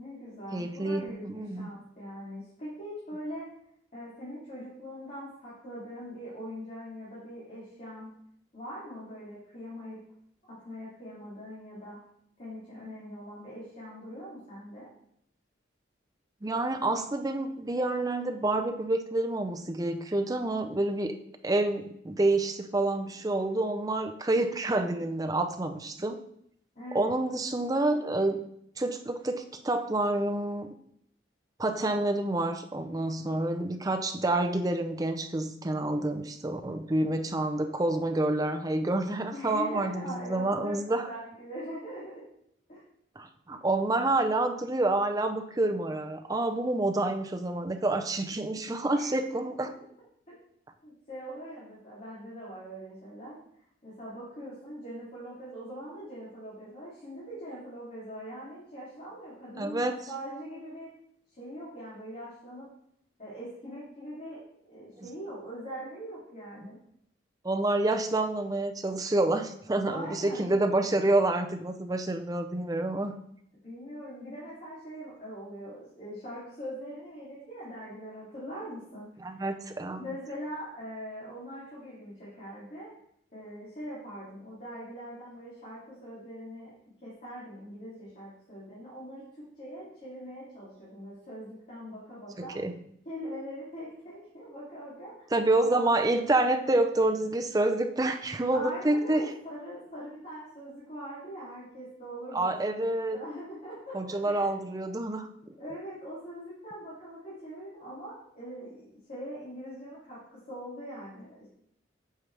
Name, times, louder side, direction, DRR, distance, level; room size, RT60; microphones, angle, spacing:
voice 1, 0.0-3.5 3.9-8.1 8.5-10.0 10.5-12.0 12.4-14.9 26.7-27.1 39.3-42.2 42.7-42.8 48.9-49.1 50.3-50.4 50.8-53.4 53.8-60.9 61.4-62.7 63.2-64.4 64.7-66.8 69.8-70.5 73.6-79.4 80.0-82.9 83.3-86.7 87.0-89.2 89.6-92.6 93.0-95.1 95.6-95.8 98.5-104.5 105.6-111.5, equal, 40° left, -10 dB, 2.8 m, -42 dB
voice 2, 0.5-1.7 16.4-21.2 21.4-26.2 26.9-28.5 28.8-30.7 31.6-41.1 43.2-49.7 59.6-60.0 65.0-65.1 67.4-73.2 79.2-80.1 92.4-92.8 95.3-99.3 102.3-103.2 103.9-105.6, right 2 dB, 20° right, 6 dB, 0.5 m, -28 dB
9.1 x 6.1 x 3.3 m, 0.72 s
head